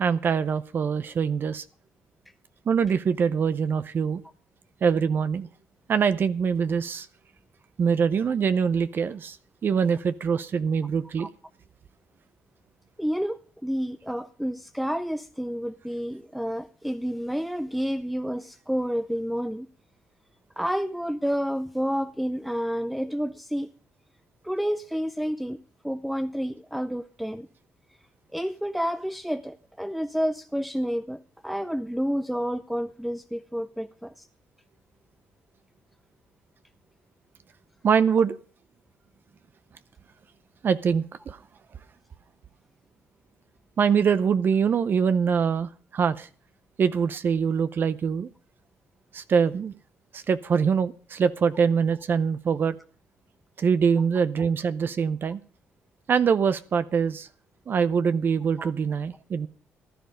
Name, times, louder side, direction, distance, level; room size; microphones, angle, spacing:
voice 1, 0.0-1.6 2.7-4.2 4.8-5.5 5.9-7.1 7.8-9.4 9.6-11.3 37.8-38.4 40.6-41.4 43.8-46.3 46.8-48.3 49.1-49.7 50.1-52.8 53.6-55.4 56.1-57.3 57.7-59.5, right 6 dB, 50° right, 0.6 m, -24 dB
voice 2, 13.0-19.7 20.6-23.7 24.4-25.6 25.8-27.5 28.3-34.3 58.6-58.7, equal, ahead, 0.5 m, -29 dB
14.5 x 10.5 x 5.1 m
cardioid pair, 80°, 5 cm